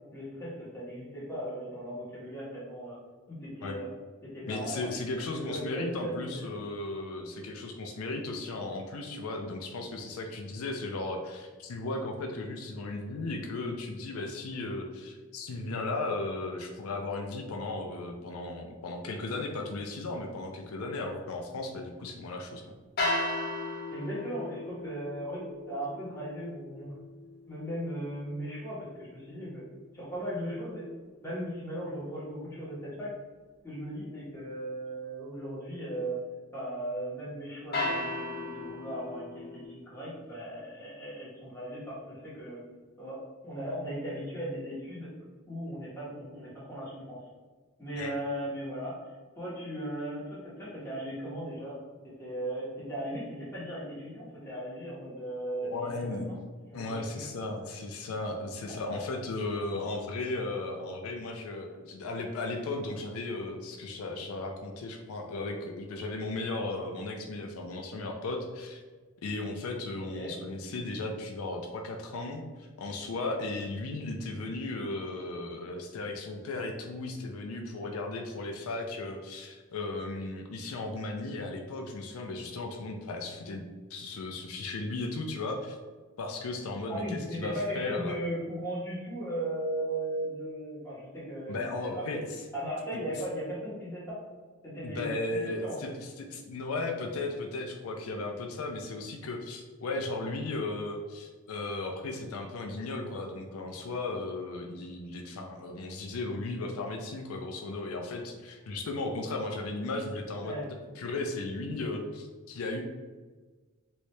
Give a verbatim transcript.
Le stress, ça n'existait pas euh, dans leur vocabulaire tellement euh, tout était, Ouais. euh, était Mais c'est marrant c'est et quelque chose qu'on se joyeux. mérite en plus. Euh, c'est quelque chose qu'on se mérite aussi en, en plus, tu vois. Donc je pense que c'est ça que tu disais, c'est genre tu vois qu'en fait que juste ils ont une vie et que tu te dis bah si euh, s'il vient là, euh, je pourrais avoir une vie pendant euh, pendant pendant quelques années, pas tous les six ans, mais pendant quelques années. Alors qu'en France, bah du coup c'est moins la chose, quoi. Exactement, et je pense que en fait, ça a un peu drivé mon, me- même euh, mes choix parce que je me suis dit, bah, sur pas mal de choses, et même si maintenant je reproche beaucoup de choses à cette fac, ce que je me dis, c'est que euh, aujourd'hui, euh, enfin, même mes choix de, de vouloir avoir une qualité de vie correcte, bah, elles, elles sont drivées par le fait que euh, on a, on a été habitué à des études où on n'est pas, on on n'est pas trop dans la souffrance. Mais, euh, mais voilà. Toi, tu, euh, toi, ça toi, ça t'est arrivé comment déjà? T'étais, euh, t'étais arrivé, t'étais pas direct étudiant, toi t'es arrivé en mode euh, Ouais, diplôme, non? ouais, c'est ça, c'est ça, c'est ça. En fait, euh, en vrai, euh, en vrai, moi, je, à l'ép- à l'époque, donc j'avais euh, ce que je t'a- je t'avais raconté, je crois, avec, j'avais mon meilleur, euh, mon ex, meilleur- enfin mon ancien meilleur pote, et en fait, euh, on se Ok. connaissait déjà depuis genre trois quatre ans en soi, et lui, il était venu, euh, c'était avec son père et tout, il était venu pour regarder pour les facs. Euh, euh, ici en Roumanie, et à l'époque, je me souviens, mais justement, tout le monde bah, se foutait, se, se fichait de lui et tout, tu vois, parce que c'était en mode, Ah mais oui, qu'est-ce qu'il c'était va pas quelque chose faire? de courant du tout. Euh, de... Enfin, je sais que Ben, en après, fait, à Marseille, il y a pas, il y a personne qui faisait ça. C'était les, c'était les ben, seuls en fait. c'était, c'était- c'était- ouais, peut-être, peut-être, je crois qu'il y avait un peu de ça, mais c'est aussi que, ouais, genre lui, euh, euh, après, c'était un peu un guignol, quoi. Donc, en soi, euh, il, il est, enfin, on se disait, oh, lui, il va faire médecine, quoi, grosso modo. Et en fait, justement, au contraire, moi, j'avais une image où j'étais en mode, Ouais. purée, c'est lui, euh, qui a eu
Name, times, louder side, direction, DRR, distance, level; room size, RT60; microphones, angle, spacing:
voice 1, 0.1-3.0 3.3-3.9 4.2-4.9 5.2-6.4 23.9-26.9 27.5-29.6 29.9-30.9 31.2-33.1 33.6-36.2 36.5-42.6 43.0-45.1 45.5-47.2 47.8-48.9 49.4-56.4 56.7-57.2 58.9-59.0 70.1-70.3 86.9-92.0 92.5-94.2 94.6-95.8 110.4-110.7, right 1 dB, 10° left, -9 dB, 1.3 m, -37 dB
voice 2, 4.5-22.6 48.0-48.1 55.6-56.3 56.7-68.8 69.2-83.6 83.9-85.8 86.2-88.2 91.5-92.3 94.8-110.6 111.0-112.8, left 2 dB, 90° left, 3 dB, 0.4 m, -36 dB
sound 1, 23.0-29.1 37.7-39.7, left 2 dB, 45° left, 0.7 m, -36 dB
3.2 x 2.7 x 3.1 m, 1.4 s
head